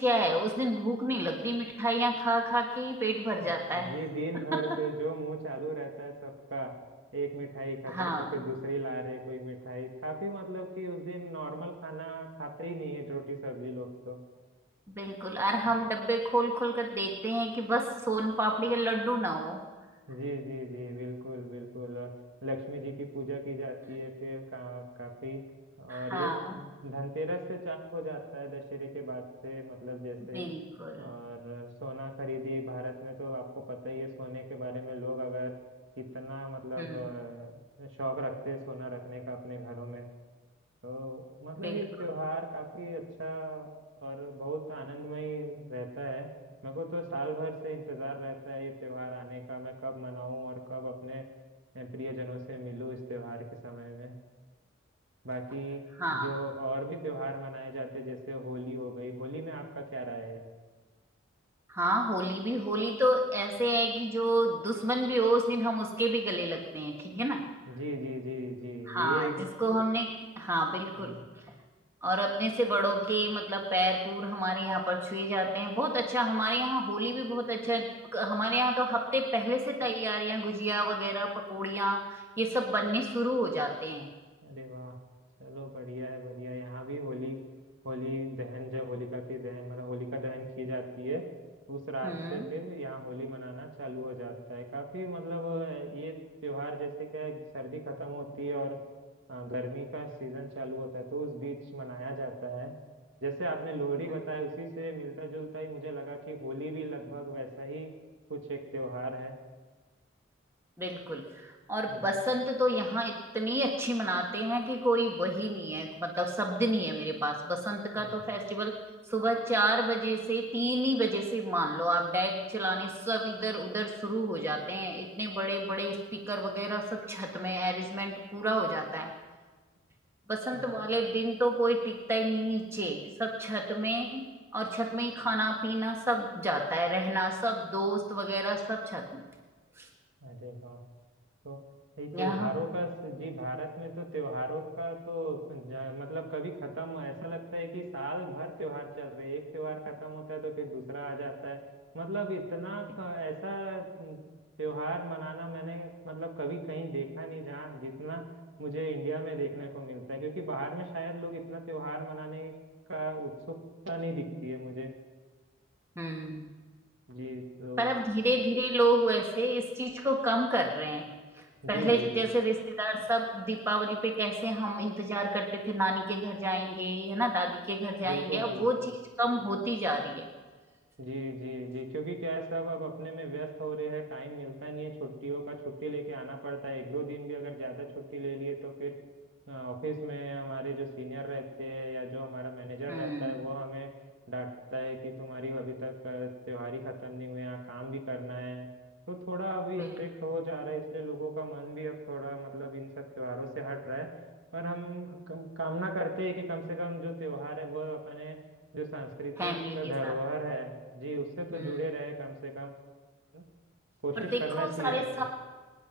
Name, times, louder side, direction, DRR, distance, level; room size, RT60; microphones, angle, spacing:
voice 1, 0.0-3.9 4.3-4.6 7.9-8.3 14.9-19.6 25.9-26.6 30.3-31.1 36.8-37.0 41.6-41.8 56.0-56.3 61.7-67.4 68.9-71.4 72.0-77.9 78.1-84.1 92.0-92.5 104.1-104.2 110.8-118.8 119.1-129.1 130.3-139.2 139.8-139.9 142.1-142.5 166.0-166.5 167.8-178.9 179.2-180.3 192.9-193.3 199.7-199.9 209.4-210.2 211.5-211.8 214.2-215.2, right 1 dB, 10° right, 2 dB, 1.5 m, -30 dB
voice 2, 3.4-6.8 7.1-14.2 15.6-15.7 20.1-22.1 22.4-25.4 25.8-30.5 31.0-35.6 36.0-40.1 40.8-46.3 46.6-51.3 51.7-54.2 55.2-55.8 56.1-60.5 67.7-69.4 71.0-71.2 84.4-85.0 85.4-87.4 87.8-91.2 91.7-96.1 96.4-98.8 99.3-102.8 103.2-107.9 108.3-109.3 111.9-112.2 117.9-118.1 130.5-130.9 140.2-140.8 141.4-141.6 142.0-151.6 151.9-154.2 154.6-158.3 158.6-162.5 162.9-163.6 163.8-164.9 167.1-167.9 171.6-172.1 178.0-178.9 181.0-189.0 189.5-193.9 194.3-198.7 199.1-204.1 204.5-208.4 208.7-212.7 213.3-213.4 214.0-215.2, right 1 dB, 70° right, 4 dB, 1.9 m, -37 dB
24.0 x 10.0 x 5.9 m, 1.3 s
head